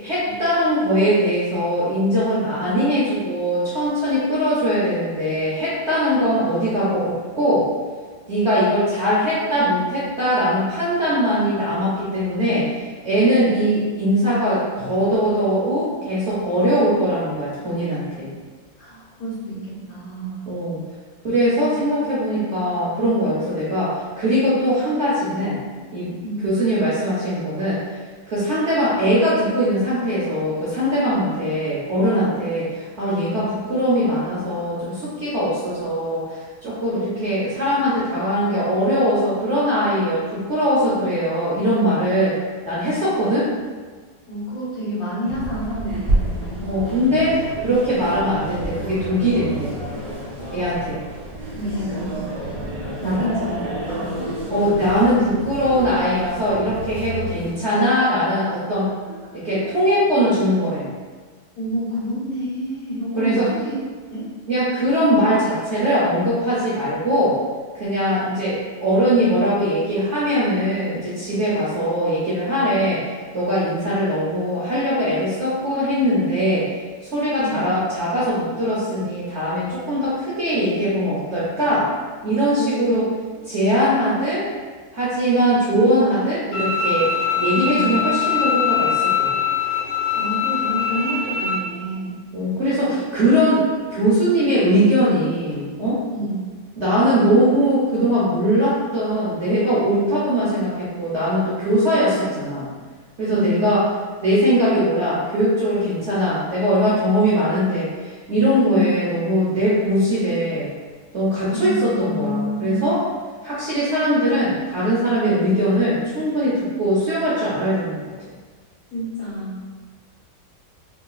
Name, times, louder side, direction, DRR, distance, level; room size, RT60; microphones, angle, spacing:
voice 1, 0.0-7.7 8.3-18.3 20.4-20.8 21.2-25.6 25.9-26.2 26.4-27.8 28.3-42.4 42.7-43.5 46.6-49.7 50.5-51.0 53.0-53.2 54.5-58.9 59.3-60.9 63.2-63.5 64.5-67.4 67.7-73.0 73.3-76.7 77.0-81.9 82.2-83.1 83.4-84.5 84.9-89.4 92.3-93.6 93.9-96.0 96.8-102.7 103.2-103.8 104.2-110.7 111.1-113.0 113.4-118.0, equal, 55° right, -9 dB, 0.8 m, -21 dB
voice 2, 18.8-20.5 21.7-21.9 22.3-22.4 26.2-26.6 33.3-33.5 44.3-46.6 51.5-52.2 53.0-54.3 59.0-59.9 61.6-63.7 64.1-64.3 77.4-77.7 82.6-82.9 87.7-87.9 90.1-92.2 92.8-92.9 96.1-96.4 103.3-103.7 108.6-108.9 111.5-112.9 118.9-119.6, equal, 55° left, -11 dB, 1.8 m, -28 dB
sound 1, 45.3-57.5, right 1 dB, 25° right, 0.9 m, -29 dB
Bowed string instrument, 86.5-91.5, left 6 dB, 85° left, 1.3 m, -22 dB
3.8 x 2.8 x 2.3 m, 1.5 s
omnidirectional pair, 1.9 m